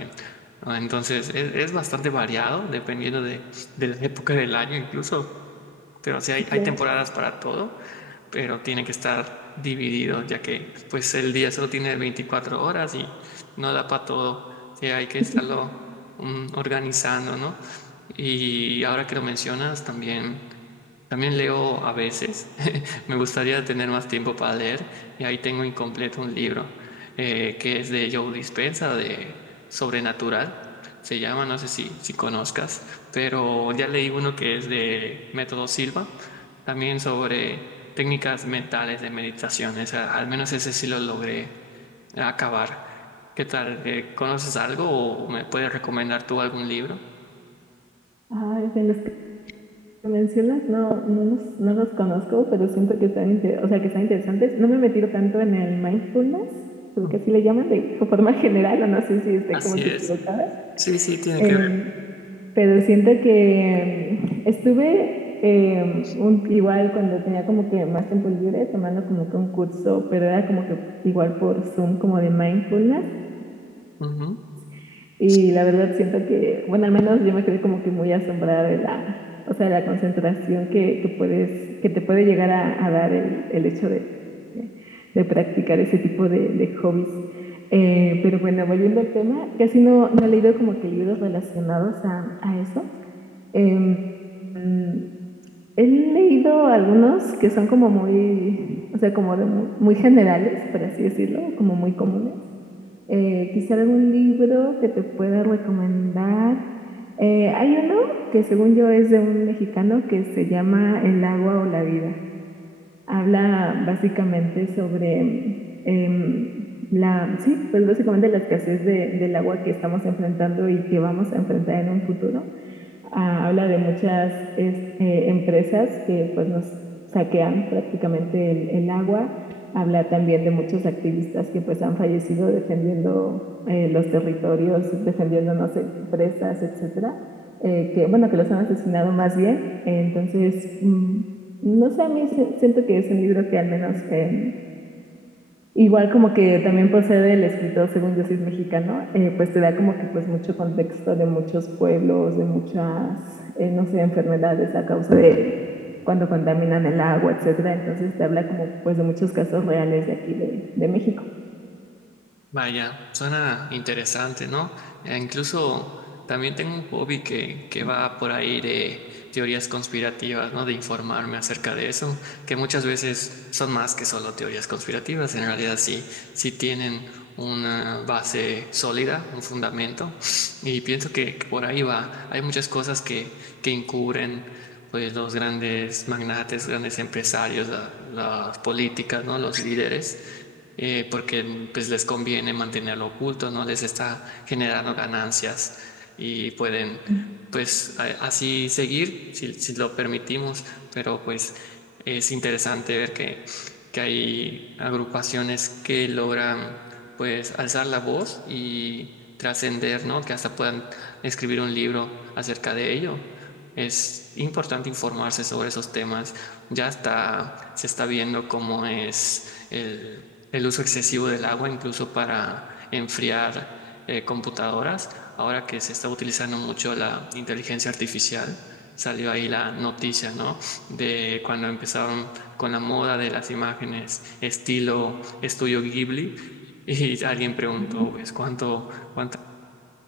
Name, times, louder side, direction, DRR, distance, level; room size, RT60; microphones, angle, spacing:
voice 1, 0.0-5.3 6.0-9.3 9.6-15.7 16.2-17.8 18.1-20.4 21.1-29.3 29.7-30.5 30.8-37.6 38.0-41.5 42.1-43.0 43.4-47.0 57.0-57.2 59.5-60.0 60.8-61.7 74.0-74.4 162.5-190.4 190.8-197.2 197.5-201.8 202.1-206.8 207.2-209.1 209.4-212.1 212.4-217.5 217.8-220.2 220.5-228.6 229.0-236.5 236.9-239.4, left 4 dB, 55° left, 11 dB, 0.8 m, -26 dB
voice 2, 48.3-49.0 50.0-56.5 57.0-60.5 60.9-61.1 61.4-61.9 62.6-65.1 65.4-70.8 71.0-73.0 74.8-79.2 79.5-84.0 84.5-92.9 93.5-94.0 94.5-95.1 95.8-102.4 103.1-106.6 107.2-112.2 113.1-115.6 115.8-116.7 116.9-126.7 127.1-129.3 129.7-137.2 137.6-141.3 141.6-144.5 145.7-155.5 156.1-161.2 167.8-167.9 197.1-197.2 237.8-238.1, right 1 dB, 20° right, 6 dB, 0.9 m, -19 dB
23.5 x 23.5 x 8.7 m, 2.7 s
head